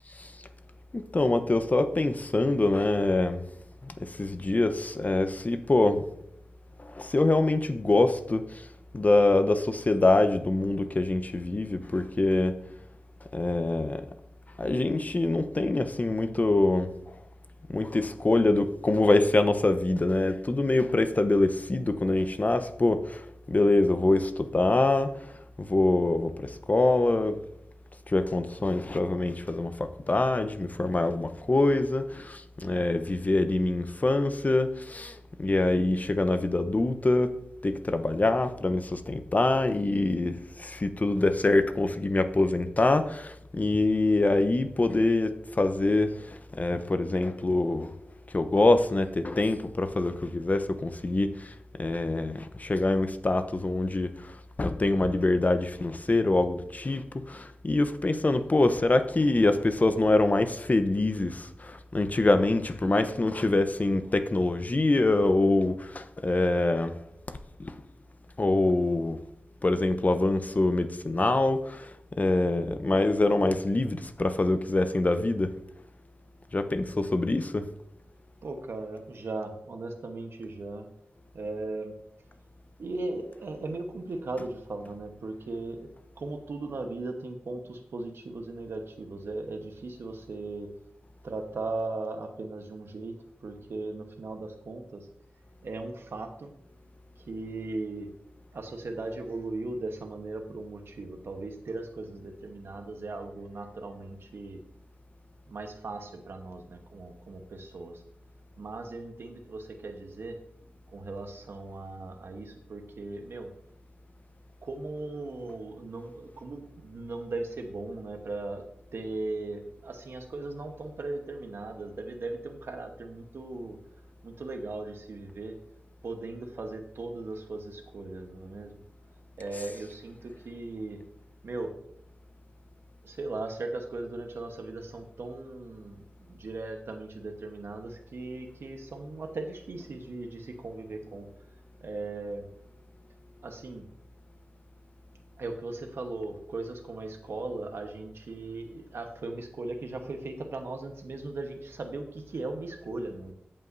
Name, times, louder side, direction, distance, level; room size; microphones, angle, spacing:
voice 1, 0.9-3.4 3.8-6.1 6.8-8.7 8.9-12.6 13.3-14.1 14.6-16.9 17.7-25.3 25.6-27.4 28.1-37.3 37.6-47.9 48.3-67.0 67.3-67.7 68.4-69.2 69.6-75.6 76.5-77.7, left 2 dB, 40° left, 0.7 m, -25 dB
voice 2, 78.4-80.9 81.3-81.9 82.8-85.9 86.2-90.7 91.2-93.1 93.4-95.1 95.6-96.5 97.3-98.1 98.5-104.6 105.5-108.0 108.6-110.4 110.9-113.5 114.6-118.6 118.9-123.8 124.2-125.5 126.0-128.7 129.4-131.0 131.4-131.7 133.0-141.3 141.8-142.5 143.4-143.8 145.4-153.3, right 2 dB, 80° right, 1.1 m, -38 dB
15.5 x 5.5 x 2.7 m
cardioid pair, 50°, 4 cm